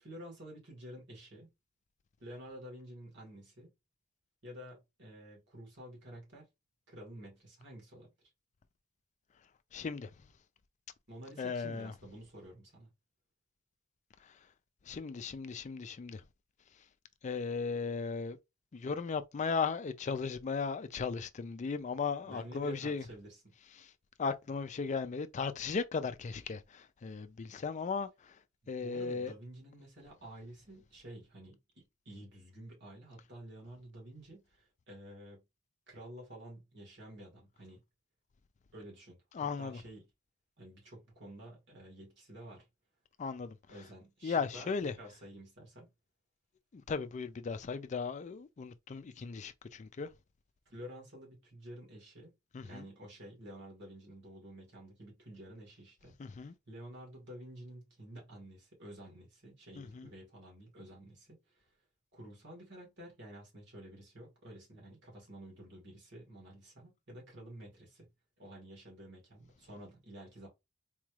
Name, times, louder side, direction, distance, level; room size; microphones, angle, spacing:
voice 1, 0.0-1.5 2.2-3.7 4.4-6.4 6.9-8.1 11.1-12.9 22.2-23.5 28.6-35.4 35.9-37.8 38.7-40.1 40.6-42.7 43.7-45.9 50.7-52.3 52.6-61.7 62.1-68.1 68.4-70.5, right 1 dB, 60° right, 1.9 m, -51 dB
voice 2, 9.7-10.1 11.4-11.9 14.9-16.2 17.2-18.4 18.7-23.0 24.2-28.1 28.7-29.3 39.3-39.8 43.2-43.5 44.2-44.9 46.7-50.1 52.5-52.8 56.2-56.5 59.8-60.1, left 5 dB, 35° left, 0.4 m, -36 dB
4.0 x 3.1 x 2.3 m
head